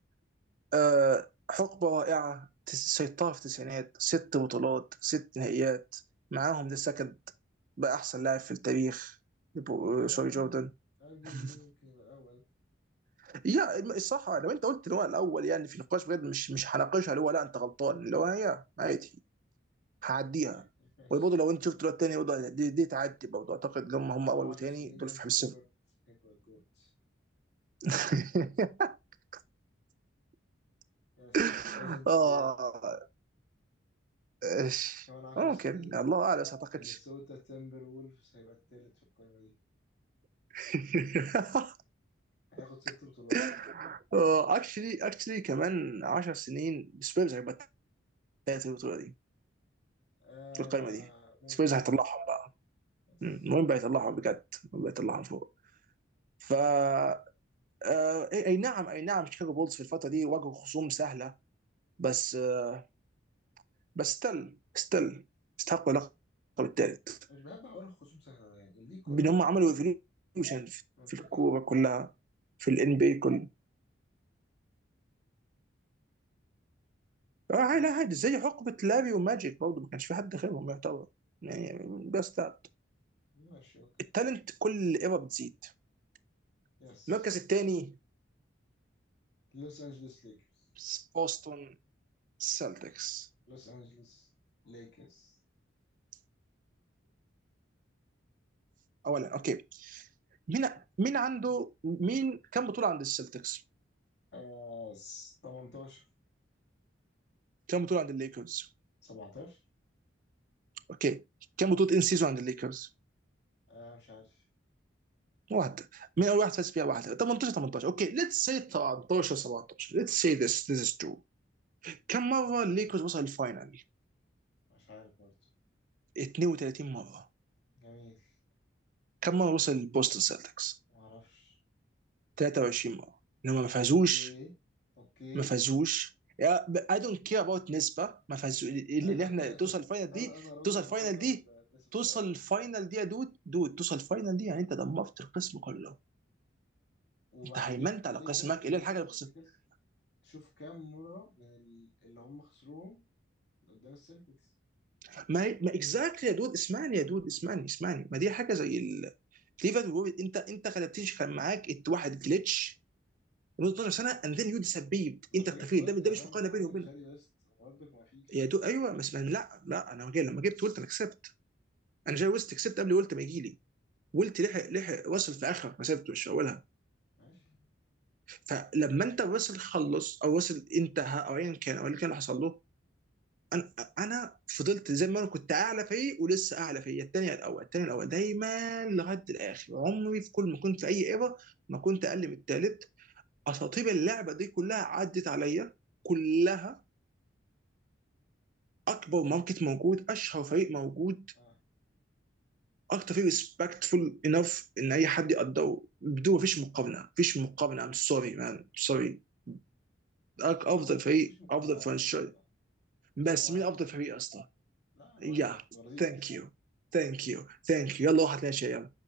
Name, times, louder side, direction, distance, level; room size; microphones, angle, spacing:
voice 1, 0.7-6.0 6.3-7.2 7.8-9.1 9.5-10.7 11.3-11.5 13.3-19.1 20.0-20.7 21.1-25.5 27.8-29.0 31.3-33.1 34.4-35.1 35.4-37.0 40.5-41.7 43.3-47.6 48.5-49.1 50.6-51.0 51.5-52.5 53.2-54.4 54.7-55.5 56.4-57.2 57.8-61.3 62.0-62.8 64.0-65.2 65.6-66.1 66.6-67.2 69.1-70.0 70.4-70.8 71.1-72.1 72.6-73.5 77.5-81.1 81.4-82.6 84.1-85.7 87.1-87.9 90.8-91.7 92.4-93.3 99.0-100.0 100.5-103.6 107.7-108.7 111.0-111.2 111.6-112.9 115.5-121.2 121.8-123.8 126.2-127.3 129.2-130.7 132.4-133.1 133.4-134.3 135.3-136.1 136.4-140.3 140.6-141.4 141.9-145.9 147.5-149.3 155.0-159.1 159.6-162.7 163.6-166.9 168.3-171.2 172.1-173.6 174.1-176.6 178.3-182.6 183.5-192.9 193.5-195.7 196.0-196.8 198.9-201.3 202.9-209.2 209.5-209.6 210.4-212.3 213.2-214.4 215.2-215.6 216.0-216.5 216.9-218.9, right 5 dB, 45° right, 0.3 m, -31 dB
voice 2, 9.9-10.5 11.0-12.4 20.5-21.3 24.3-25.7 26.1-26.9 31.2-31.4 31.7-32.5 35.1-36.0 36.7-39.5 42.5-43.4 50.2-51.9 53.1-53.3 67.3-69.3 69.7-69.8 71.0-71.4 77.7-78.0 83.3-84.1 86.8-87.3 89.5-90.6 93.5-94.3 94.6-95.4 104.3-106.0 109.0-109.6 113.7-114.4 124.7-125.3 127.8-128.3 130.9-131.6 134.1-134.5 135.0-135.5 139.0-139.8 140.1-142.6 147.3-149.5 150.2-153.0 153.6-154.5 165.3-168.4 174.5-174.6 177.2-177.7 201.4-201.6 210.7-211.1 211.4-212.4 213.3-213.9 214.9-216.2, left 3 dB, 65° left, 2.2 m, -50 dB
8.1 x 5.6 x 2.6 m
head